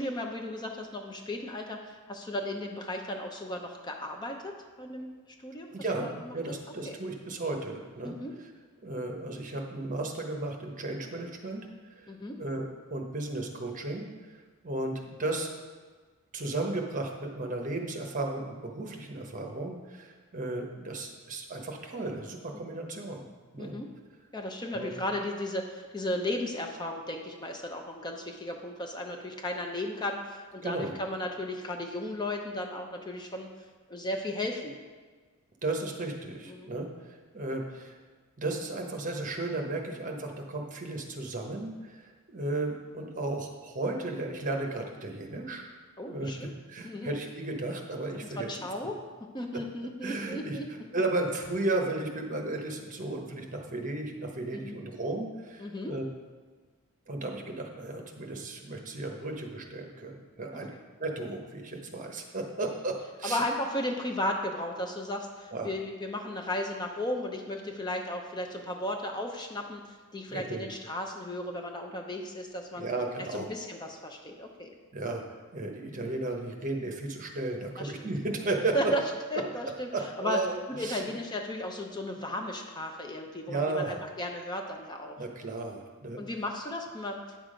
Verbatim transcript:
Studium, ja, wie du gesagt hast, noch im späten Alter, hast du dann in dem Bereich dann auch sogar noch gearbeitet bei dem Studium? Ja, ja das, das tue ich bis heute. Ne? Mhm. Äh, also ich habe einen Master gemacht in Change Management mhm. äh, und Business Coaching und das zusammengebracht mit meiner Lebenserfahrung und beruflichen Erfahrung, äh, das ist einfach toll, eine super Kombination. Ne? Mhm. Ja, das stimmt natürlich. Gerade die, diese, diese Lebenserfahrung, denke ich mal, ist dann auch noch ein ganz wichtiger Punkt, was einem natürlich keiner nehmen kann. Und dadurch genau. kann man natürlich gerade jungen Leuten dann auch natürlich schon sehr viel helfen. Das ist richtig. Mhm. Ne? Das ist einfach sehr, sehr schön. Da merke ich einfach, da kommt vieles zusammen. Und auch heute, ich lerne gerade Italienisch. Oh, äh, hätte ich nie gedacht, aber ich will jetzt, ich, aber im Frühjahr will ich mit meinem ältesten Sohn will ich nach Venedig, nach Venedig und Rom. Mhm. Äh, und da habe ich gedacht, naja, zumindest möchte sie ja ein Brötchen bestellen können. Ja, ein Netto, wie ich jetzt weiß. Aber einfach für den Privatgebrauch, dass du sagst, ja. wir, wir machen eine Reise nach Rom und ich möchte vielleicht auch vielleicht so ein paar Worte aufschnappen, die ich vielleicht okay. in den Straßen höre, wenn man da unterwegs ist, dass man ja, vielleicht genau. so ein bisschen was versteht. Okay. Ja, die Italiener, die reden mir viel zu schnell, da komme ich nie hinterher. Das stimmt, das stimmt. Aber gut, Italienisch ist natürlich auch so, so eine warme Sprache irgendwie, wo ja. man einfach gerne hört dann ja auch. Na klar. Ne? Und wie machst du das?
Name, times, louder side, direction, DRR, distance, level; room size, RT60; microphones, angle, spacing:
voice 1, 0.0-5.1 5.4-5.7 6.0-6.3 6.9-7.0 8.0-8.3 12.1-12.4 22.5-22.6 23.6-23.9 24.3-33.5 33.9-34.7 36.4-36.7 46.0-46.5 46.8-47.1 48.4-49.0 49.3-50.7 54.5-54.8 55.6-55.9 60.5-60.8 63.2-72.9 73.3-74.7 76.0-76.1 77.8-78.1 78.7-79.0 79.3-80.4 80.7-85.2 86.2-87.2, left 1 dB, 20° left, 3 dB, 0.6 m, -35 dB
voice 2, 5.7-8.2 8.8-11.7 12.0-12.1 12.4-14.1 14.6-15.5 16.3-23.2 23.5-23.7 24.7-24.9 30.6-30.9 35.6-37.9 38.4-45.7 46.0-48.5 49.5-49.6 50.0-50.6 50.9-56.0 57.1-60.7 61.0-63.4 65.5-65.7 70.3-70.7 72.8-73.5 74.9-75.2 75.5-78.8 79.9-81.1 83.5-84.0 85.2-86.2, right 2 dB, 35° right, 2 dB, 1.0 m, -34 dB
9.2 x 6.1 x 5.0 m, 1.4 s
head